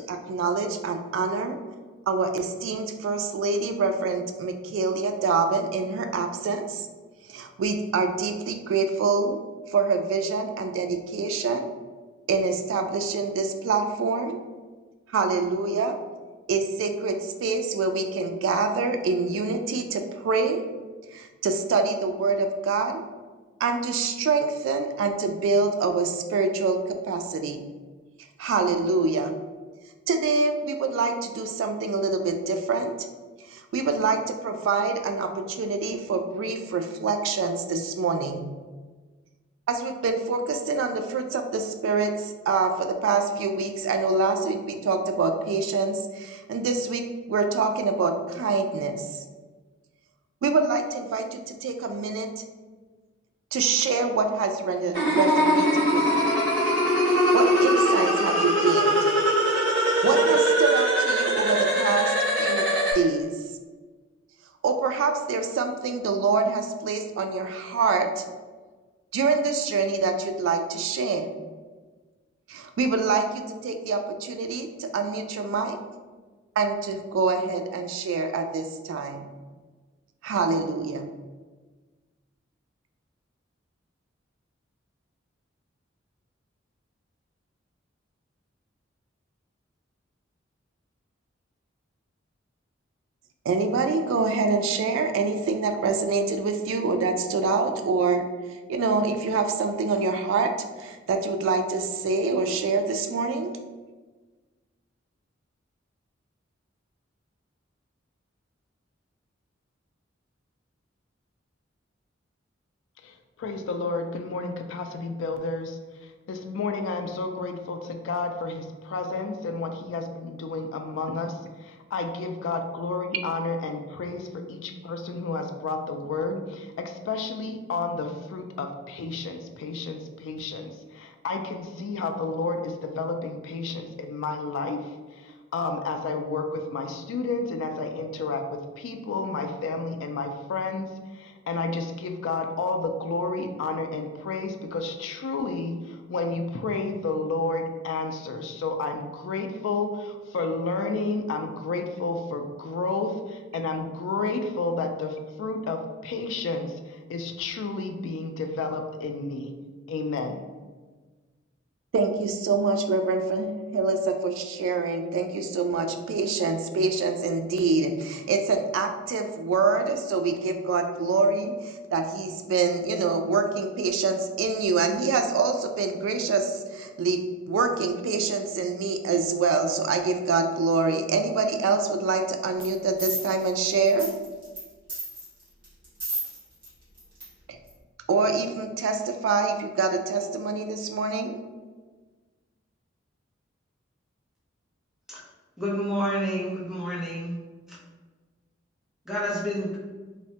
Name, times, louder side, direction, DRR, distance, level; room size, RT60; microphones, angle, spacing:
voice 1, 0.0-1.6 2.1-6.9 7.3-9.4 9.7-11.7 12.3-14.4 15.1-16.0 16.5-20.6 21.1-23.0 23.6-27.6 28.4-29.3 30.1-33.1 33.5-38.5 39.7-47.0 47.3-49.1 50.4-52.3 53.5-56.4 57.3-59.0 60.0-62.7 62.9-63.3 64.6-68.2 69.1-71.3 72.5-75.8 76.6-79.3 80.2-81.1 93.5-98.3 98.7-100.5 100.8-103.5 161.9-184.1 188.1-191.4, right 4 dB, 85° right, 8 dB, 0.3 m, -25 dB
sound 1, 54.9-62.9, right 1 dB, 60° right, 1.3 m, -22 dB
voice 2, 113.0-134.9 135.2-159.5 159.9-160.4, left 3 dB, 80° left, 6 dB, 0.3 m, -31 dB
sound 2, 182.6-182.7 183.0-184.6 184.9-186.7 187.0-187.2 187.7-187.8, right 1 dB, 25° right, 1.3 m, -32 dB
voice 3, 195.6-197.3 199.1-199.8, equal, 5° right, -6 dB, 0.6 m, -29 dB
3.1 x 2.1 x 2.7 m, 1.3 s
head